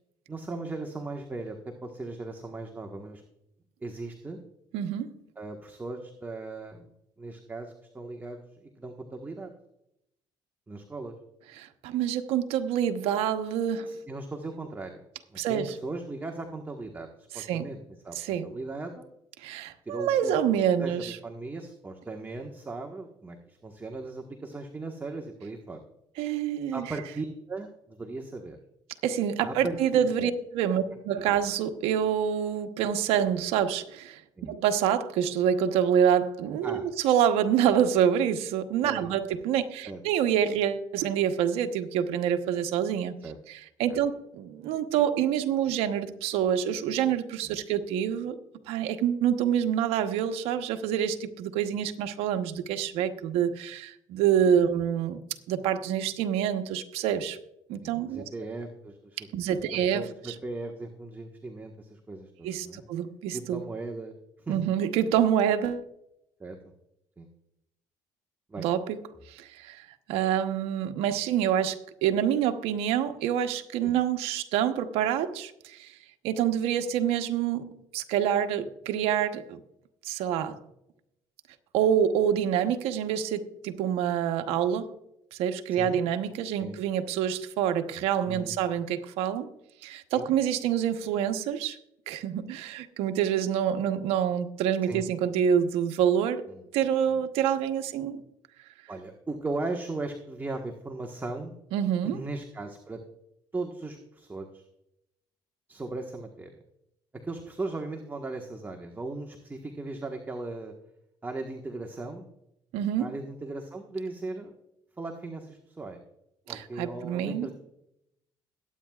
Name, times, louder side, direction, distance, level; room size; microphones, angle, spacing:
voice 1, 0.3-3.2 3.8-4.5 5.4-6.9 7.2-9.5 10.7-11.2 13.9-15.0 15.3-19.1 19.8-25.8 26.7-28.6 29.4-30.3 31.2-31.3 34.4-34.5 36.6-36.8 38.8-39.1 39.8-40.0 43.2-43.4 43.9-44.0 47.4-47.6 57.8-59.2 59.5-62.8 63.3-64.1 64.5-64.6 66.4-66.6 67.2-67.3 68.5-68.7 73.8-73.9 85.7-86.0 86.6-86.8 88.3-88.6 90.1-90.3 94.8-95.0 96.5-96.6 98.9-101.5 102.1-103.0 103.5-104.6 105.7-106.5 107.2-110.7 111.2-112.3 113.0-114.5 115.0-116.0 116.5-117.5, right 2 dB, 20° right, 1.4 m, -38 dB
voice 2, 4.7-5.1 11.6-14.0 15.4-15.8 17.3-17.8 18.1-18.5 19.4-21.2 26.2-26.9 29.0-34.2 34.5-43.2 43.5-48.4 48.7-57.4 57.7-58.2 59.3-60.3 62.4-63.6 64.5-65.9 68.6-69.0 69.3-69.8 70.1-75.9 76.2-79.6 80.0-80.6 81.7-84.9 85.3-89.5 89.8-91.8 92.1-96.4 96.7-98.2 101.7-102.2 112.7-113.1 116.5-117.5, right 9 dB, 80° right, 1.0 m, -27 dB
22.0 x 9.2 x 2.4 m
supercardioid pair, 80°, 10 cm